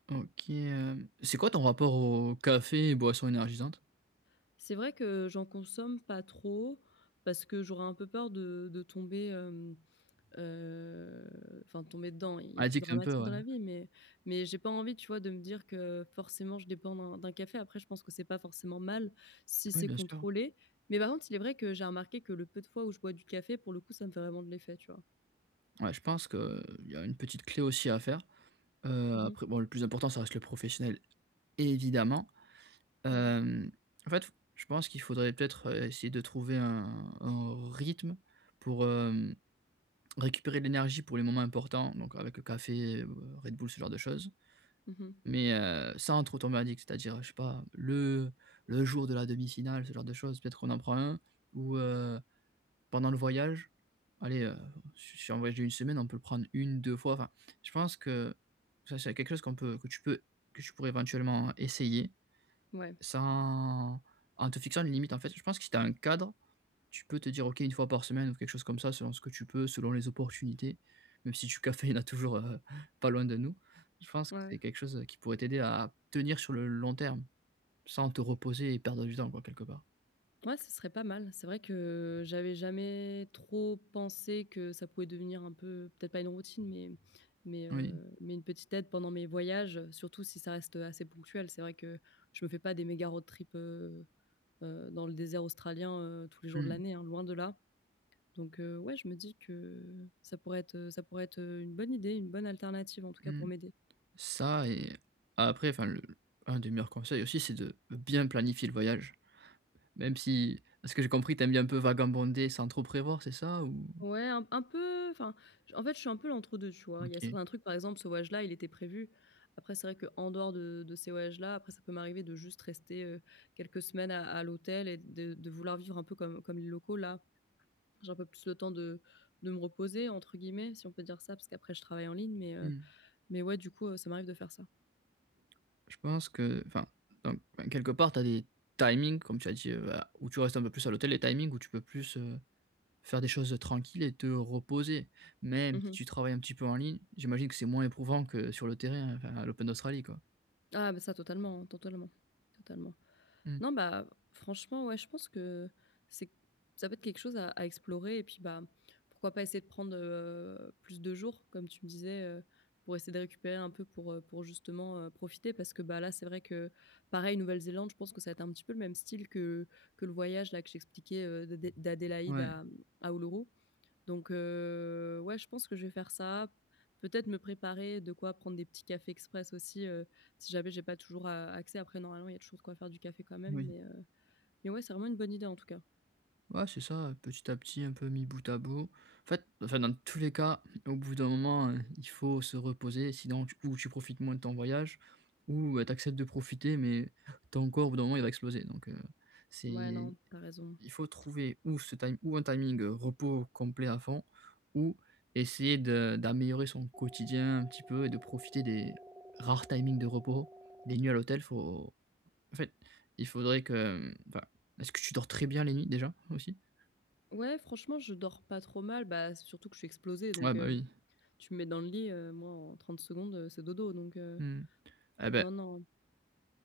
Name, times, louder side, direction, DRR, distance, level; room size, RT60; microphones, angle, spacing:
voice 1, 0.1-3.8 12.6-13.4 19.7-20.2 25.8-28.2 28.8-31.0 31.6-32.8 33.0-33.7 34.1-34.3 34.7-38.2 38.6-39.4 40.2-44.3 45.2-51.2 51.5-52.2 52.9-53.7 54.2-57.3 57.6-58.3 58.9-60.2 60.5-62.1 63.0-64.0 64.4-66.3 66.9-70.8 71.2-77.3 77.9-79.8 87.7-88.0 96.5-96.8 103.2-103.5 104.2-105.0 105.4-106.1 106.5-109.1 109.4-109.5 110.0-114.0 117.0-117.4 132.6-132.9 136.0-136.9 137.2-138.5 138.8-142.4 143.0-150.2 153.4-153.6 172.3-172.5 183.5-183.7 186.5-195.2 195.5-199.1 199.5-200.1 200.8-205.0 205.3-209.0 209.4-210.5 210.8-211.9 212.5-212.7 213.2-214.5 214.8-216.6 220.4-220.9 224.4-224.7 225.2-225.4, right 3 dB, 60° right, 0.9 m, -34 dB
voice 2, 4.6-6.8 7.3-9.8 10.3-20.5 20.9-25.0 29.1-29.4 33.1-33.3 44.9-45.2 62.7-63.0 74.3-74.6 80.4-92.0 92.3-94.1 94.6-97.6 98.4-100.1 100.5-103.7 114.0-127.2 128.0-134.7 145.7-146.0 150.7-152.1 152.7-152.9 153.6-154.1 154.3-155.7 156.1-156.3 156.8-158.7 159.2-162.4 162.9-173.5 174.1-176.5 177.0-184.0 184.6-185.8 199.7-200.8 217.3-220.8 221.4-224.4 225.4-225.8, left 2 dB, 70° left, 2.3 m, -40 dB
sound 1, 206.9-210.9, right 1 dB, 10° right, 2.0 m, -53 dB
open air
head